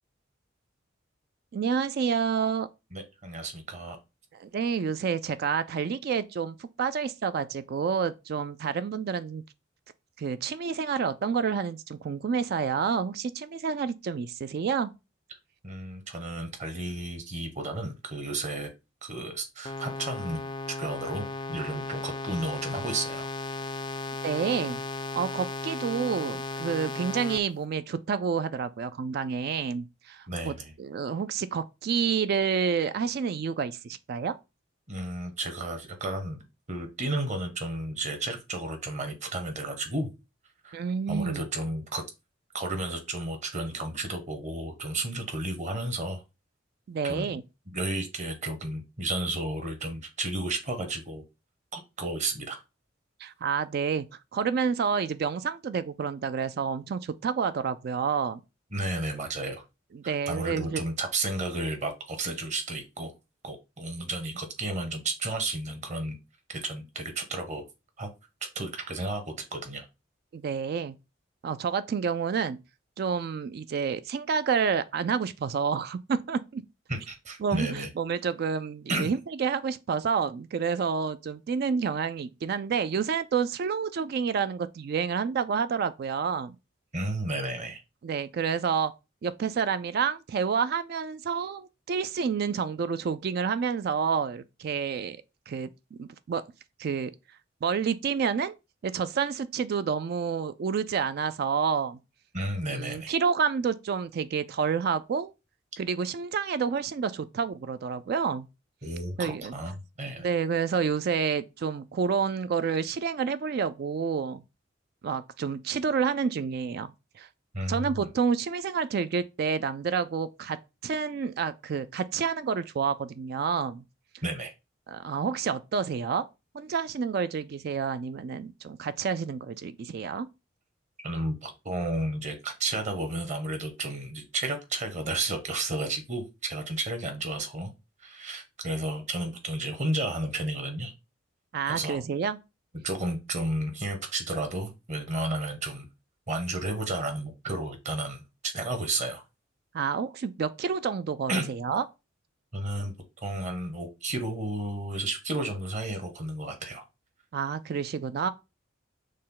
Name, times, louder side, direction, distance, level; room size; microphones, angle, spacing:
voice 1, 1.5-2.7 4.3-9.4 10.2-14.9 24.2-24.8 25.1-34.4 40.7-41.4 46.9-47.4 53.2-54.1 54.3-58.4 59.9-60.8 70.3-71.0 71.4-72.6 73.0-76.6 77.4-86.6 88.0-88.9 89.2-95.2 95.5-96.4 96.8-97.1 97.6-98.5 98.8-102.0 102.8-105.3 105.8-108.5 109.2-109.5 110.2-114.4 115.0-117.3 117.7-123.8 124.9-126.2 126.5-130.3 141.5-142.4 149.7-151.8 157.3-158.3, right 6 dB, 55° right, 0.3 m, -29 dB
voice 2, 2.9-4.0 15.6-18.7 19.0-20.4 20.7-23.3 30.3-30.7 34.9-40.1 40.6-40.8 41.1-42.0 42.5-46.2 47.0-47.3 47.7-51.2 51.7-52.6 58.7-59.6 60.0-63.1 63.4-66.2 66.5-67.6 68.0-68.1 68.4-69.9 76.9-77.9 78.9-79.1 86.9-87.8 102.3-103.1 108.8-109.7 110.0-110.3 117.5-118.1 124.2-124.5 131.0-137.7 138.0-140.9 141.6-142.0 142.8-145.9 146.3-149.2 151.3-151.5 152.5-152.9 153.2-156.8, right 2 dB, 40° right, 1.0 m, -32 dB
sound 1, 19.6-27.4, left 3 dB, 25° left, 0.4 m, -35 dB
6.4 x 2.1 x 3.8 m
head